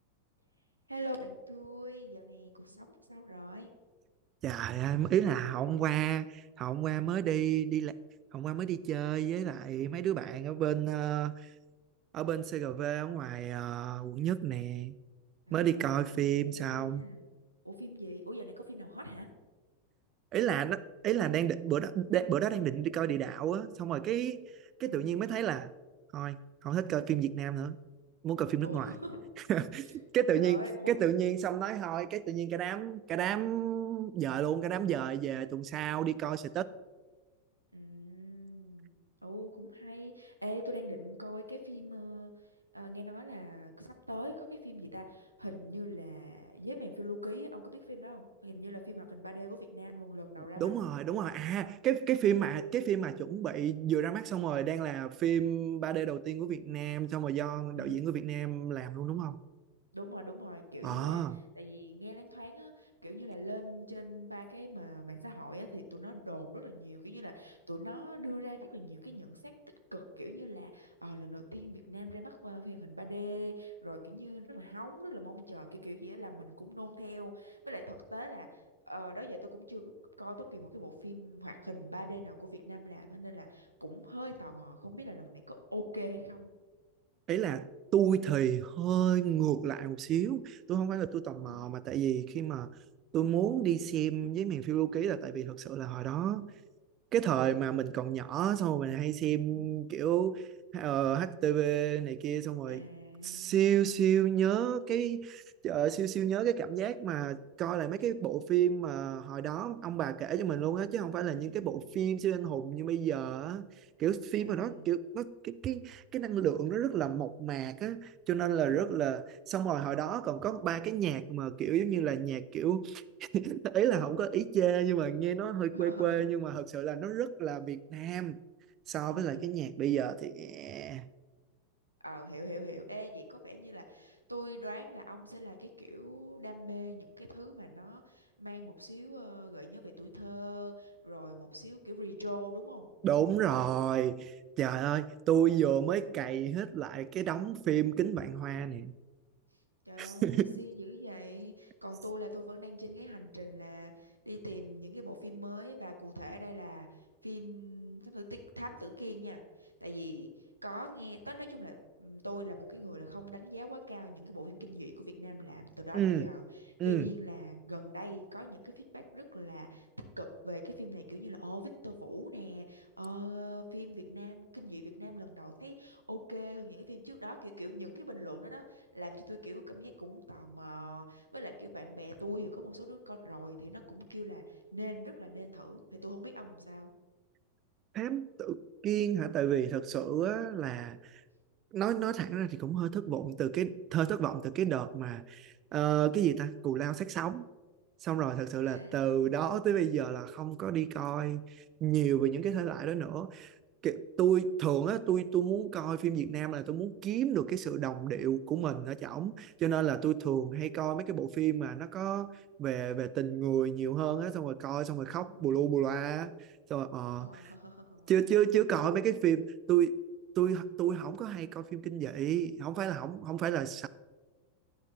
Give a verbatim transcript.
Hello tôi, dạo này cuộc sống sao rồi? Trời ơi, ý là hôm qua hôm qua mới đi đi la- hôm qua mới đi chơi với lại mấy đứa bạn ở bên ờ, ở bên xê giê vê ở ngoài ờ, quận nhất nè, mới đi coi phim xong. Hả? Ủa phim gì? Ủa dạo này có phim nào hot hả? Ý là nó ý là đang định bữa đó đe- bữa đó đang định đi coi địa đạo á, xong rồi cái cái tự nhiên mới thấy là thôi không thích coi phim Việt Nam nữa, muốn coi phim nước Ủa? ngoài. cái tự nhiên Trời cái tự ơi, nhiên xong nói thôi, cái tự nhiên cả đám cả đám dời luôn, cả đám dời về tuần sau đi coi sự tích. ừm, ồ cũng hay. Ê tôi đang định coi cái phim ờ, ờ, nghe nói là sắp tới có cái phim gì ta? Hình như là Dế mèn phiêu lưu ký á, ông có biết phim đó không? Hình như là phim hoạt hình ba đê của Việt Nam luôn, lần đầu ra Đúng mắt luôn rồi, á. đúng rồi, à cái cái phim mà cái phim mà chuẩn bị vừa ra mắt xong rồi đang là phim ba đê đầu tiên của Việt Nam, xong rồi do đạo diễn của Việt Nam làm luôn đúng không? Đúng rồi, đúng rồi, kiểu như là À, tại vì nghe loáng thoáng á, kiểu như là lên trên ba cái mà mạng xã hội á thì tụi nó đồn rất là nhiều, kiểu như là tụi nó đưa ra rất là nhiều cái nhận xét tích cực, kiểu như là ờ lần đầu tiên Việt Nam ra mắt ờ, phim hình ba đê, rồi kiểu như rất là hóng, rất là mong chờ, kiểu kiểu vậy, là mình cũng nôn theo. Với lại thực tế là ờ, đó giờ tôi cũng chưa coi bất kỳ một cái bộ phim hoạt hình ba đê nào của Việt Nam làm á, nên là cũng hơi tò mò không biết là lần này có ok hay không. ý là tôi thì hơi ngược lại một xíu, tôi không phải là tôi tò mò mà tại vì khi mà tôi muốn đi xem với miền phiêu lưu ký là tại vì thật sự là hồi đó cái thời mà mình còn nhỏ, xong rồi mình hay xem kiểu ờ, hát tê vê này kia, xong rồi À, siêu siêu nhớ cái ờ, siêu siêu nhớ cái cảm giác mà coi lại mấy cái bộ phim mà hồi đó ông bà kể cho mình luôn á, chứ không phải là những cái bộ phim siêu anh hùng như bây giờ á. Kiểu phim mà nó kiểu nó cái cái cái năng lượng nó rất là mộc mạc á, cho nên là rất là, xong rồi hồi đó còn có ba cái nhạc mà kiểu giống như là nhạc kiểu ý là không có ý chê nhưng mà nghe nó hơi quê quê, nhưng mà thật sự là nó rất là Việt Nam so với lại cái nhạc bây giờ thì eh. Ờ hiểu hiểu hiểu. Ê vậy có vẻ như là tôi đoán là ông sẽ là cái kiểu đam mê những cái thứ mà nó mang một xíu ờ, gợi nhớ về tuổi thơ, rồi một xíu kiểu retro đúng không? Đúng rồi, trời ơi tôi vừa mới cày hết lại cái đống phim Kính Vạn Hoa nè. Trời ơi siêng dữ vậy. Còn tôi là tôi vẫn đang trên cái hành trình là đi tìm những cái bộ phim mới, và cụ thể ở đây là phim Thám tử Ti- Thám tử Kiên nha. Tại vì có nghe tới, nói chung là tôi là một cái người là không đánh giá quá cao những cái bộ phim kinh dị của Việt Nam làm từ đó đến Ừ, giờ. Tuy ừ, nhiên là gần đây có những cái feedback rất là tích cực về cái phim này, kiểu như là Ồ Victor Vũ nè, ờ, phim Việt Nam, kinh dị Việt Nam lần đầu thấy ok hơn những cái phim trước đó, kiểu kiểu những cái bình luận đó đó làm cho tôi kiểu cảm giác cũng tò mò. Với lại kiểu bạn bè tôi thì có một số đứa con rồi thì nó cũng kêu là nên, rất là nên thử, thì tôi không biết ông sao. Thám Tử Kiên hả? Tại vì thật sự á, là nói nói thẳng ra thì cũng hơi thất vọng từ cái hơi thất vọng từ cái đợt mà ờ, cái gì ta, Cù Lao Xác Sống, xong rồi thật sự là từ đó tới bây giờ là không có đi coi nhiều về những cái thể loại đó nữa. Ki- tôi thường á, tôi tôi muốn coi phim Việt Nam là tôi muốn kiếm được cái sự đồng điệu của mình ở trỏng, cho nên là tôi thường hay coi mấy cái bộ phim mà nó có về về tình người nhiều hơn á, xong rồi coi xong rồi khóc bù lu bù loa á. Xong rồi ờ chứ chứ chứ coi mấy cái phim, tôi tôi tôi không có hay coi phim kinh dị, không phải là không không phải là sợ.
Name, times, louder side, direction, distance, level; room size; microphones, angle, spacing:
voice 1, 0.9-3.7 15.5-17.2 17.6-19.3 28.6-29.2 30.4-30.9 37.7-38.9 39.2-42.3 42.7-50.7 57.8-58.1 59.9-61.2 61.5-69.5 69.9-79.9 80.2-86.5 91.4-91.8 102.7-103.7 111.3-112.1 114.4-115.0 118.7-118.9 125.7-126.3 129.1-129.7 132.0-142.9 149.9-160.3 160.6-169.9 170.2-186.9 190.1-190.3 198.6-199.1 215.1-215.6 217.2-218.1 218.4-218.6, equal, 85° right, 0.9 m, -43 dB
voice 2, 4.4-8.0 8.3-11.4 12.1-14.9 15.5-17.1 20.3-24.5 24.8-25.7 26.1-27.8 28.2-28.9 29.5-36.7 50.6-59.4 60.8-61.4 87.3-87.7 87.9-92.7 93.1-96.5 97.1-100.5 100.7-102.9 103.2-113.7 114.0-123.0 123.3-128.4 128.9-131.0 143.0-144.3 144.6-148.9 150.0-150.5 165.9-166.3 166.8-167.1 187.9-191.0 191.7-197.5 198.0-201.4 201.8-203.5 203.8-216.3 216.7-217.5 218.1-220.0 220.4-223.9, right 10 dB, 35° right, 0.4 m, -31 dB
10.5 x 10.0 x 3.1 m
figure-of-eight pair, 90°, 0 cm